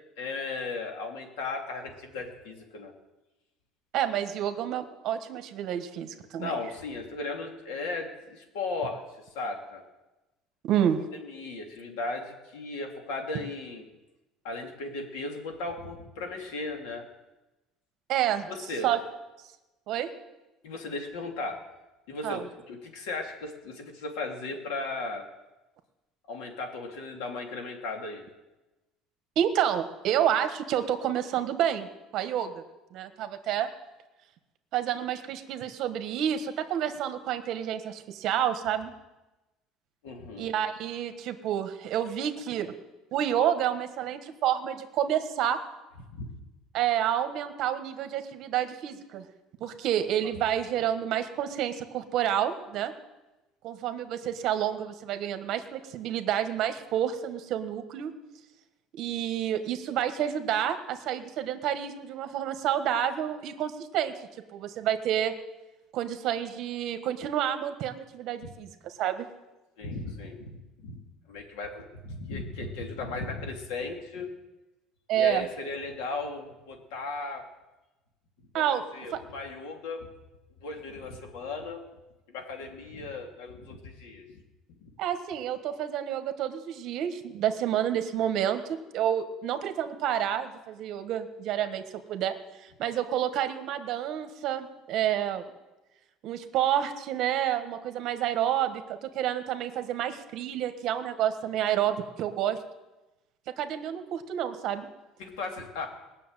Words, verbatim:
é aumentar a carga de atividade física, né? É, mas yoga é uma ótima atividade física também. Não, sim, eu tô querendo é esporte, saca? Hum. Academia, atividade que é focada em, além de perder peso, botar o corpo pra mexer, né? É, você, só... Oi? E você, deixa eu perguntar. E você, ah. o que, que você acha que você precisa fazer pra aumentar a tua rotina e dar uma incrementada aí? Então, eu acho que eu tô começando bem com a yoga. Né? Tava até fazendo umas pesquisas sobre isso, até conversando com a inteligência artificial, sabe? Uhum. E aí, tipo, eu vi que o yoga é uma excelente forma de começar é, a aumentar o nível de atividade física, porque ele vai gerando mais consciência corporal, né? Conforme você se alonga, você vai ganhando mais flexibilidade, mais força no seu núcleo. E isso vai te ajudar a sair do sedentarismo de uma forma saudável e consistente. Tipo, você vai ter condições de continuar mantendo a atividade física, sabe? Sim, sim. Também que vai que, que, que ajuda mais na crescente. É. E aí seria legal botar ah, dizer, fa... uma yoga duas vezes na semana e uma academia nos outros dias. É assim, eu tô fazendo yoga todos os dias da semana nesse momento. Eu não pretendo parar de fazer yoga diariamente se eu puder, mas eu colocaria uma dança, é, um esporte, né, uma coisa mais aeróbica. Eu tô querendo também fazer mais trilha, que é um negócio também aeróbico que eu gosto. Que academia eu não curto não, sabe? O que tu acha? Ah,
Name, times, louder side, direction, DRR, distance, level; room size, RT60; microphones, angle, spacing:
voice 1, 0.2-2.9 6.4-9.0 9.3-9.8 11.1-13.8 14.4-17.1 18.4-18.9 20.6-21.6 22.1-25.3 26.3-28.2 40.0-40.5 46.1-46.3 50.4-50.5 68.4-68.5 69.8-71.0 71.3-74.3 75.1-77.4 78.5-80.1 80.6-81.8 82.3-84.4 84.7-84.9 105.2-105.9, left 3 dB, 90° left, 3 dB, 3.0 m, -36 dB
voice 2, 3.9-6.5 10.7-11.0 18.1-18.4 18.8-19.0 19.9-20.1 22.2-22.4 29.3-31.9 32.1-32.6 32.9-33.7 34.7-38.9 40.4-42.8 43.1-45.6 46.7-49.2 49.6-52.9 53.6-58.1 59.0-64.1 64.5-65.3 65.9-69.3 75.1-75.5 78.5-78.8 79.1-79.2 85.0-92.3 92.6-95.4 96.2-102.6 103.6-104.9, right 10 dB, 50° right, 9 dB, 1.3 m, -29 dB
20.0 x 6.8 x 9.1 m, 1.1 s
cardioid pair, 165°, 0 cm